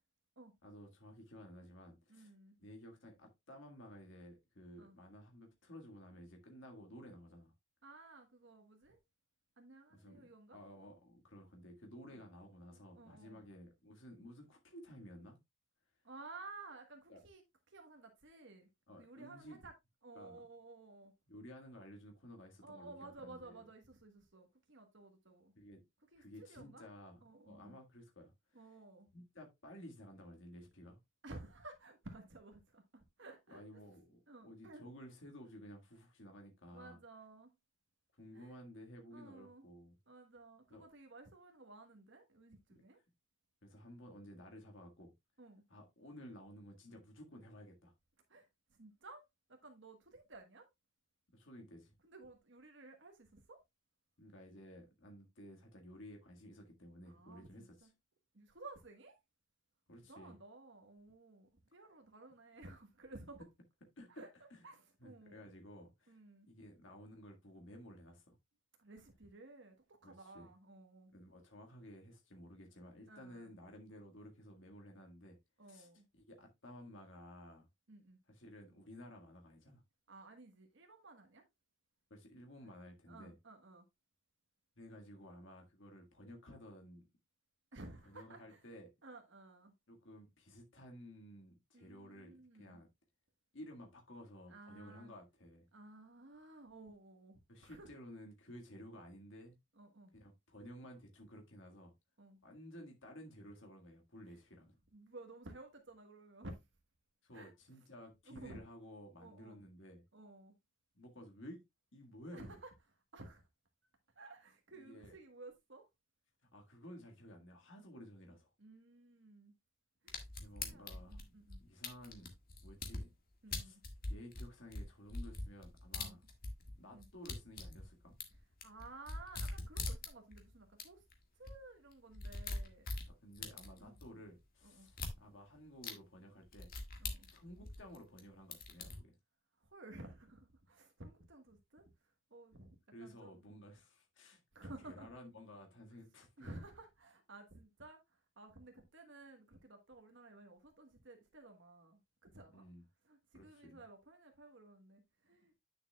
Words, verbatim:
어. 나도 정확히 기억은 안 나지만 음. 내 기억상에 아따맘마가 이제 그 어. 만화 한 번 틀어주고 나면 이제 끝나고 노래 나오잖아. 아, 그거 뭐지? 안녕하세요 무슨 이건가? 어, 어 그럴 건데 그 노래가 나오고 나서 어, 어. 마지막에 무슨 무슨 쿠킹 타임이었나? 아, 약간 그러니까 쿠키 쿠키 영상 같이 그 어, 요리하는 음식 살짝 어, 어, 어, 어, 요리하는 걸 알려주는 코너가 어, 있었던 걸로 어, 맞아, 맞아, 기억하는데 맞아, 있었어, 있었어. 쿠킹 어쩌고 저쩌고. 그게 쿠킹 그게 스튜디오인가? 진짜 어, 어, 어, 아마 그랬을 거야. 어, 진짜 빨리 지나간단 말이지 레시피가. 맞아, 맞아. 아니 뭐 어, 어디 적을 새도 없이 그냥 훅훅 지나가니까 맞아. 궁금한데 해보기는 어, 어렵고. 맞아. 그거 그래서 되게 맛있어 보이는 거 많은데? 음식 중에? 그래서 한 번 언제 나를 잡아갖고 어, 아 오늘 나오는 건 진짜 무조건 해봐야겠다. 진짜? 약간 너 초딩 때 아니야? 초딩 때지. 근데 뭐 요리를 할 수 있었어? 그러니까 이제 난 그때 살짝 요리에 관심이 있었기 때문에 요리 아, 좀 진짜. 했었지. 초등학생이? 그렇지. 대단하다. 오, 피아노 다르네. 그래서, 어, 그래가지고 음, 이게 나오는 걸 보고 메모를 해놨어. 레시피를 똑똑하다. 그렇지. 어, 뭐 정확하게 했을지 모르겠지만 어, 일단은 어, 나름대로 노력해서 메모를 해놨는데 어, 이게 아따맘마가 음, 음. 사실은 우리나라 만화가 아니잖아. 아, 아니지. 일본만 아니야? 그렇지 일본 만화일 어, 텐데 어, 어. 그래가지고 아마 그거를 번역하던 번역을 할 때 어, 어. 조금 비슷한 재료를 음, 그냥 이름만 바꿔서 번역을 한 것 아, 같아. 아, 어, 실제로는 그 재료가 아닌데 어, 어, 그냥 번역만 대충 그렇게 나서 어. 완전히 다른 재료를 써버린 거예요. 본 레시피랑. 뭐야, 너무 잘못됐잖아, 그러면. 그래서 진짜 기대를 하고 어, 어, 만들었는데 어. 먹고 와서 왜? 이 뭐야 이거? 그 이게 음식이 뭐였어? 아 그건 잘 기억이 안 나요. 하도 오래전이라서. 음, 근데 뭔가 신기하다. 음, 음, 이상한 뭐였지? 음, 내 기억상에 저 정도였으면 아마 음, 음. 낫또를 쓰는 게 아니었을까? 아, 약간 그런 거 있던 것 같은데 무슨 약간 토스트 이런 건데. 아, 근데 아마 어, 낫또를 어, 어, 아마 한국어로 번역할 때 어. 청국장으로 번역을 한 것 같긴 해요, 그게. 헐, 청국장 토스트? 어, 약간 그래서 좀. 뭔가 좀 괴랄한 뭔가 탄생했던. 아, 진짜? 아, 근데 그때는 그렇게 낫또가 우리나라에 많이 없었던 시대, 시대잖아. 그렇지 않아? 음, 그렇지. 지금이서야 막 편의점에 팔고 그러는데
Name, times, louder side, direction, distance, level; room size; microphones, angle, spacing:
voice 1, 0.6-2.3 2.6-7.5 9.9-15.4 17.1-17.2 18.9-19.6 20.1-20.4 21.3-23.6 25.6-25.8 26.2-28.6 29.1-31.0 33.5-37.0 38.2-39.9 40.7-40.9 43.6-45.1 45.7-47.9 51.3-51.9 54.2-57.9 59.9-60.4 64.0-64.2 64.5-64.6 65.0-66.2 66.5-68.4 70.0-70.5 71.1-75.4 75.7-77.7 78.3-79.8 82.1-83.3 84.8-87.1 88.1-88.9 89.9-92.9 93.5-95.7 97.5-99.6 100.1-101.9 102.4-104.8 107.2-110.0 111.0-111.6 111.9-112.6 114.8-115.2 116.5-118.5 120.4-121.3 121.6-122.3 122.6-123.1 123.5-123.8 124.1-126.2 126.8-128.2 133.1-136.7 137.3-139.1 142.9-144.4 144.8-146.6 152.5-152.8 153.3-153.8, equal, 55° left, 1.8 m, -54 dB
voice 2, 2.1-2.5 4.8-4.9 7.8-9.0 9.6-10.6 12.1-12.2 12.7-13.4 16.0-17.4 17.7-18.7 19.0-19.7 20.0-21.1 22.6-25.5 26.1-26.9 27.2-27.7 28.5-29.1 31.2-33.6 34.3-34.9 36.7-37.5 38.3-38.6 39.1-39.7 40.1-43.0 45.4-45.6 48.3-49.2 49.5-50.7 52.0-53.6 57.1-57.5 57.8-57.9 58.3-59.2 60.1-63.5 64.1-64.3 64.6-65.4 66.1-66.5 68.8-71.1 73.1-73.5 75.6-76.0 77.9-78.2 80.1-81.4 82.6-82.7 83.1-83.9 87.7-88.6 89.0-89.7 91.7-92.8 94.5-95.1 95.7-98.0 99.8-100.1 102.2-102.4 104.2-104.4 104.9-106.7 107.3-107.5 108.3-108.6 109.2-109.6 110.1-110.5 112.3-112.7 113.1-113.4 114.1-115.8 118.6-119.5 120.0-120.3 120.5-121.6 123.4-123.8 125.9-126.1 126.9-127.0 128.6-131.0 131.3-132.9 133.8-133.9 134.6-134.9 137.0-137.3 139.6-142.7 143.0-143.6 144.5-145.1 146.4-152.6 153.0-155.5, right 2 dB, 55° right, 1.4 m, -55 dB
sound 1, 120.1-123.0 123.5-126.7 127.0-130.4 130.8-130.9 131.1-131.2 131.5-131.6 131.9-134.0 134.9-135.2 135.8-135.9 136.5-138.2 138.5-139.0, left 3 dB, 40° left, 1.8 m, -42 dB
9.5 x 6.9 x 2.3 m
head